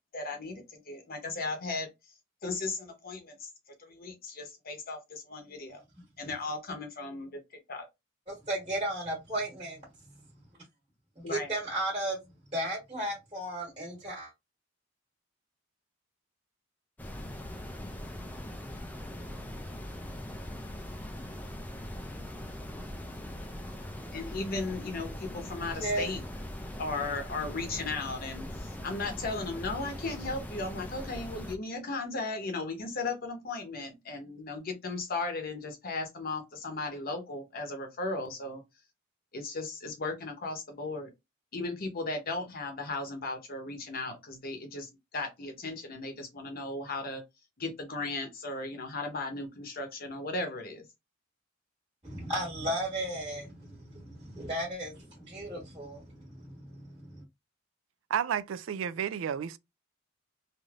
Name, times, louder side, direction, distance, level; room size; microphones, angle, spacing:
voice 1, 0.1-1.9 2.4-3.5 3.8-5.8 6.2-7.9 11.2-11.5 24.1-26.2 26.8-38.6 39.3-41.1 41.5-47.2 47.6-50.9, left 3 dB, 45° left, 0.8 m, -36 dB
voice 2, 8.3-9.8 11.2-12.2 12.5-14.3 25.8-26.1 52.0-57.2, right 1 dB, 25° right, 1.3 m, -35 dB
sound 1, 17.0-31.6, left 1 dB, 10° left, 0.4 m, -41 dB
voice 3, 58.1-59.6, right 8 dB, 70° right, 0.3 m, -31 dB
3.2 x 2.6 x 2.4 m
head